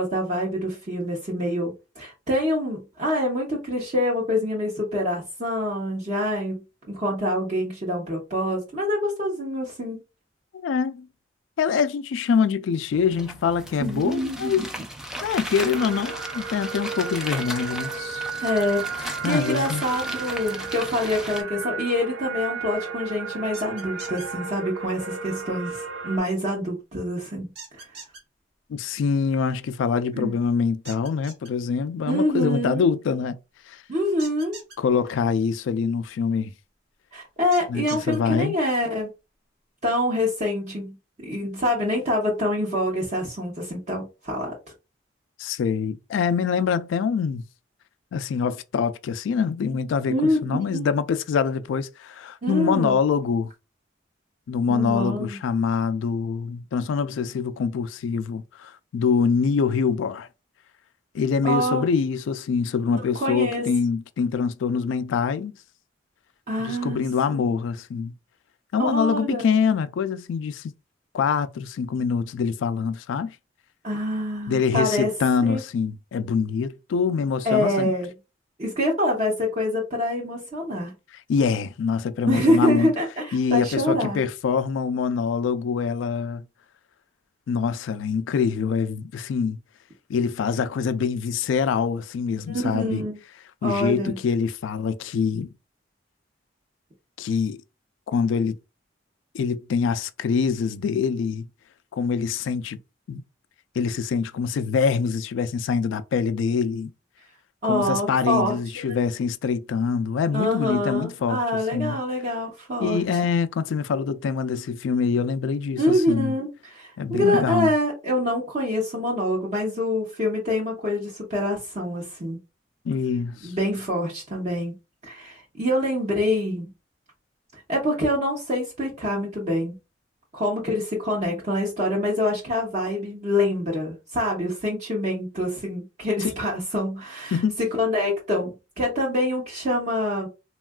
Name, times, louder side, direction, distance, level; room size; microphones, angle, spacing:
voice 1, 0.0-10.0 13.8-14.7 18.4-27.9 30.1-30.3 32.1-32.9 33.9-34.5 37.1-39.1 39.8-40.9 41.2-44.5 50.1-50.9 52.4-53.0 54.7-55.4 61.4-61.9 62.9-63.7 66.5-67.0 67.3-67.6 68.8-69.4 73.8-75.1 75.5-75.6 77.4-78.1 78.6-80.9 82.3-84.2 92.5-93.2 93.6-94.2 107.6-108.9 110.3-113.0 115.8-122.4 123.4-124.7 125.0-126.7 127.7-129.8 130.3-140.3, left 1 dB, 35° right, 0.7 m, -26 dB
voice 2, 10.6-11.1 11.6-14.6 15.2-18.2 19.2-19.8 28.7-33.4 33.7-33.8 34.8-36.5 37.7-38.6 45.4-47.4 48.1-53.5 54.5-60.3 61.1-65.5 66.6-68.1 68.7-70.7 71.1-73.3 74.5-77.9 81.3-82.9 83.3-86.4 87.5-89.6 90.1-93.0 93.6-95.5 97.2-97.6 98.1-98.6 99.3-101.5 101.9-102.8 103.1-103.2 103.8-106.9 107.6-112.0 112.8-116.3 117.0-117.7 122.9-123.5 136.2-136.3 137.3-137.6, left 6 dB, 80° left, 0.3 m, -25 dB
sound 1, 12.9-21.4, equal, 5° right, 0.3 m, -36 dB
sound 2, 15.7-26.2, right 5 dB, 80° right, 0.5 m, -34 dB
sound 3, 23.5-24.3 27.6-28.2 30.9-31.5 34.2-34.8 37.5-38.2, right 4 dB, 65° right, 1.0 m, -40 dB
3.5 x 2.3 x 2.2 m
head